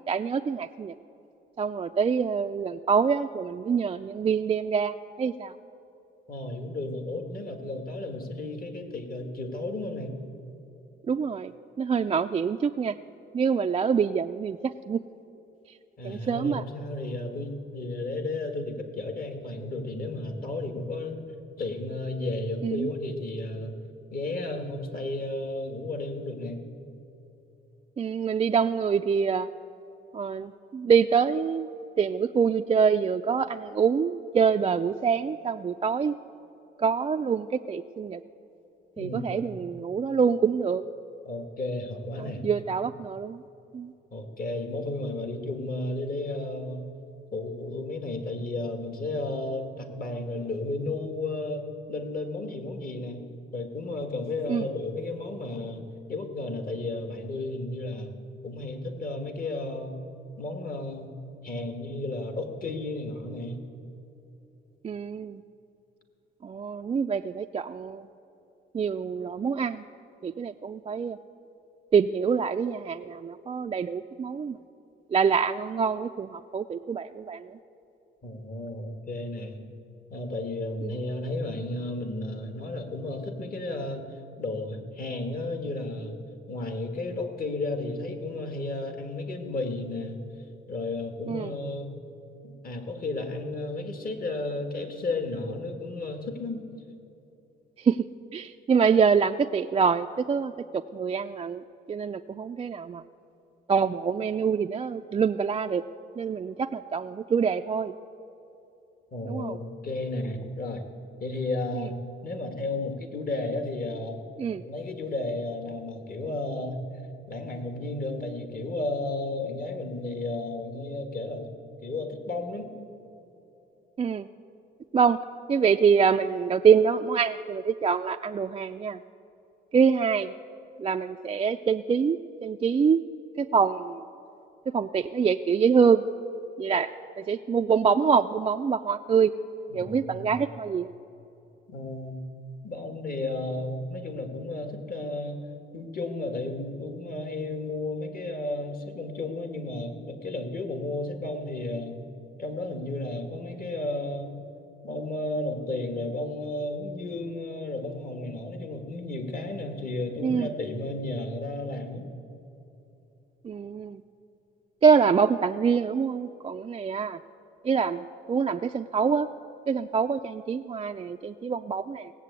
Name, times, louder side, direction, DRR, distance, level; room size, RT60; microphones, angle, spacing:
voice 1, 0.1-0.9 1.6-5.5 11.1-12.9 13.3-15.0 16.0-16.6 22.6-22.9 28.0-29.5 30.1-31.7 32.0-36.1 36.8-38.2 39.0-40.8 42.2-43.4 43.7-43.9 54.5-54.7 64.8-65.4 66.4-68.1 68.7-69.8 70.2-71.2 71.9-74.6 75.1-77.6 80.8-80.9 91.3-91.5 97.8-98.1 98.3-101.6 101.9-103.0 103.7-105.8 106.2-107.9 109.3-109.6 111.7-111.9 114.4-114.6 124.0-124.3 124.9-125.2 125.5-129.0 129.7-130.3 130.8-133.0 133.4-134.1 134.7-136.0 136.6-136.9 137.2-139.3 139.7-140.9 160.2-160.5 163.4-164.0 164.8-167.2 167.6-169.3 169.7-172.1, right 6 dB, 30° right, 5 dB, 0.4 m, -25 dB
voice 2, 6.3-10.1 16.0-21.2 21.6-23.8 24.1-26.6 39.0-39.4 41.2-42.4 44.1-46.9 47.3-53.3 53.5-58.1 58.4-60.0 60.4-61.1 61.4-63.6 78.2-79.6 80.1-86.2 86.5-90.2 90.7-91.9 92.4-96.7 109.1-110.8 111.2-114.2 114.6-116.8 117.3-121.5 121.8-122.7 139.7-140.4 141.7-142.2 142.6-145.4 145.7-152.0 152.4-154.3 154.8-162.1, left 2 dB, 45° left, 5 dB, 1.8 m, -33 dB
17.5 x 7.6 x 8.2 m, 2.9 s
cardioid pair, 90°, 20 cm